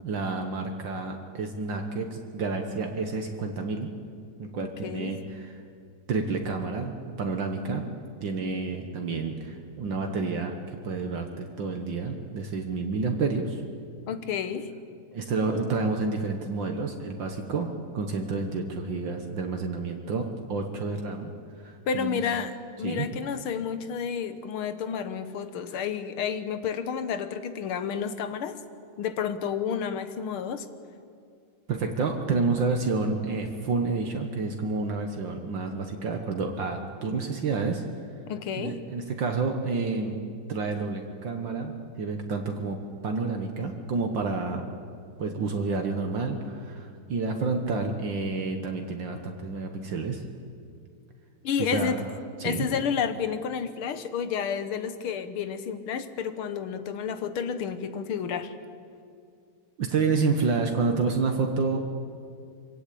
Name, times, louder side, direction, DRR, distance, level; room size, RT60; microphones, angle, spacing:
voice 1, 0.0-3.9 4.4-5.5 6.1-7.8 8.2-13.6 15.1-21.3 21.6-22.2 22.8-23.1 31.7-37.8 38.6-40.2 40.5-44.7 45.2-50.2 51.6-52.0 52.4-52.7 59.8-61.8, right 4 dB, 65° right, 4 dB, 1.9 m, -29 dB
voice 2, 4.8-5.2 14.1-14.7 21.9-28.6 29.0-30.7 38.3-38.8 51.4-52.0 52.4-58.5, left 7 dB, 80° left, 10 dB, 2.0 m, -30 dB
24.5 x 16.5 x 8.5 m, 2.3 s
omnidirectional pair, 2.3 m